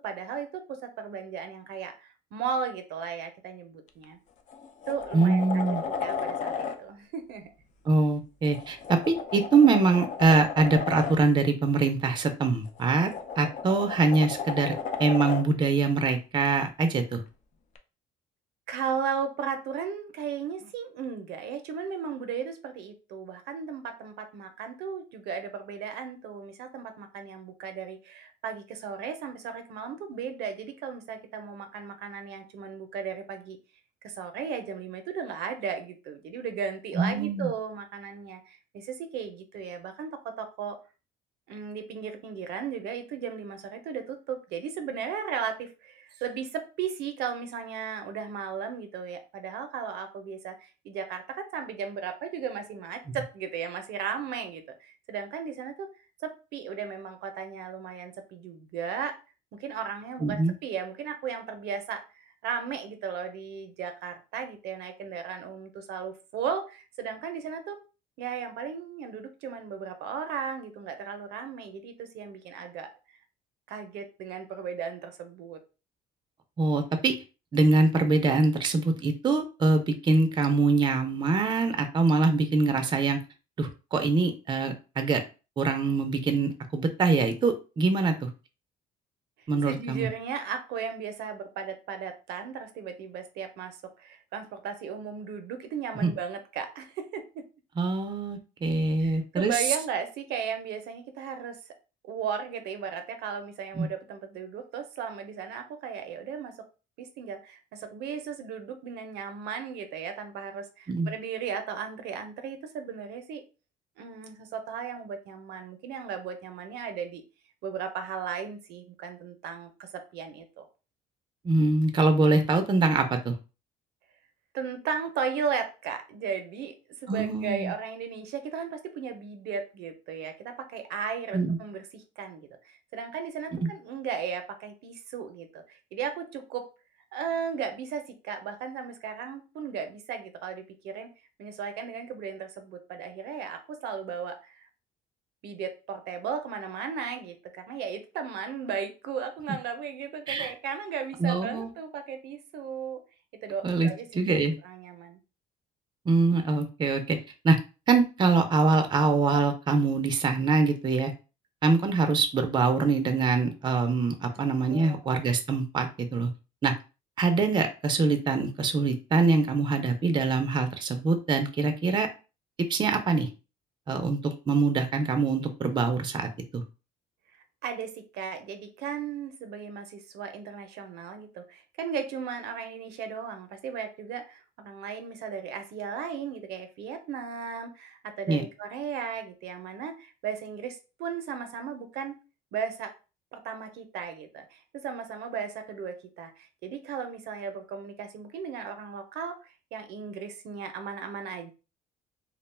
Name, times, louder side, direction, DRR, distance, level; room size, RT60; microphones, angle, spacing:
voice 1, 0.0-4.2 4.9-7.5 18.7-33.6 34.0-40.8 41.5-55.9 56.2-59.1 59.6-67.8 68.2-72.9 73.7-75.6 89.6-97.4 99.0-101.7 102.1-106.5 107.0-113.4 114.0-117.2 117.6-120.7 124.5-126.7 127.0-136.6 137.1-141.1 141.4-144.7 145.4-153.0 153.4-154.4 154.6-155.2 164.7-165.1 177.6-192.2 192.5-192.9 193.3-199.4 199.7-201.5, right 7 dB, 80° right, 8 dB, 0.5 m, -36 dB
sound 1, 3.9-4.0 4.5-6.8 8.4-11.2 12.7-15.5 17.8-17.9, left 6 dB, 45° left, 0.4 m, -34 dB
voice 2, 5.1-5.8 7.9-17.2 36.9-37.5 60.2-60.5 76.6-77.1 77.5-83.2 83.6-85.2 85.6-88.3 89.5-90.1 96.0-96.1 97.8-99.5 103.7-103.9 110.9-111.1 121.4-123.3 127.1-127.7 131.3-131.6 133.6-133.7 150.3-150.5 151.2-151.7 153.6-153.9 154.1-154.5 156.1-157.2 157.4-157.6 157.9-161.1 161.6-166.3 166.6-166.7 167.2-172.1 172.7-173.3 173.9-176.6 188.3-188.4, right 3 dB, 25° right, 7 dB, 0.4 m, -24 dB
2.4 x 2.1 x 3.1 m, 0.32 s
cardioid pair, 110°, 17 cm